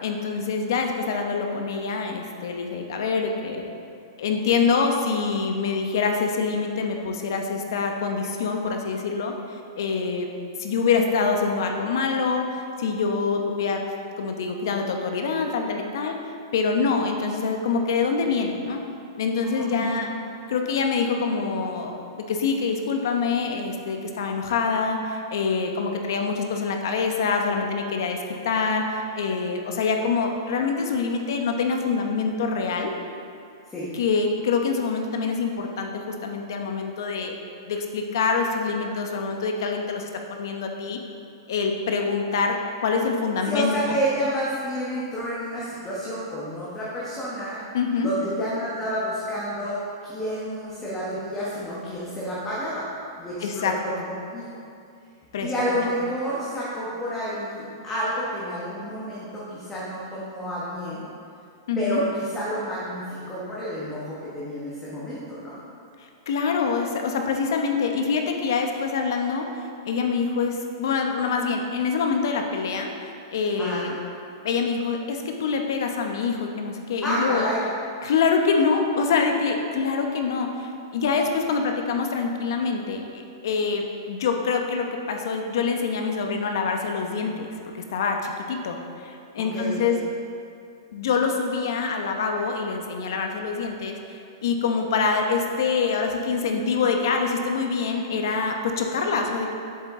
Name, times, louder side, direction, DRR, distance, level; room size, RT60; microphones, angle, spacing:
voice 1, 0.0-3.7 4.2-10.3 10.6-13.8 14.2-18.8 19.2-20.1 20.5-32.9 33.9-37.4 37.7-40.1 40.4-41.0 41.5-44.0 47.7-48.1 53.4-54.0 55.3-55.9 61.7-62.0 66.3-72.9 73.3-73.9 74.4-77.5 78.0-90.0 90.9-99.5, left 5 dB, 65° left, 3 dB, 0.9 m, -25 dB
voice 2, 19.4-19.9 33.7-33.9 43.5-47.6 48.0-52.9 53.1-53.7 54.0-54.6 55.4-61.1 61.8-65.6 73.6-73.8 77.0-77.6 89.4-90.0, equal, 10° left, -9 dB, 1.2 m, -29 dB
7.4 x 7.3 x 3.7 m, 2.4 s
supercardioid pair, 165°, 2 cm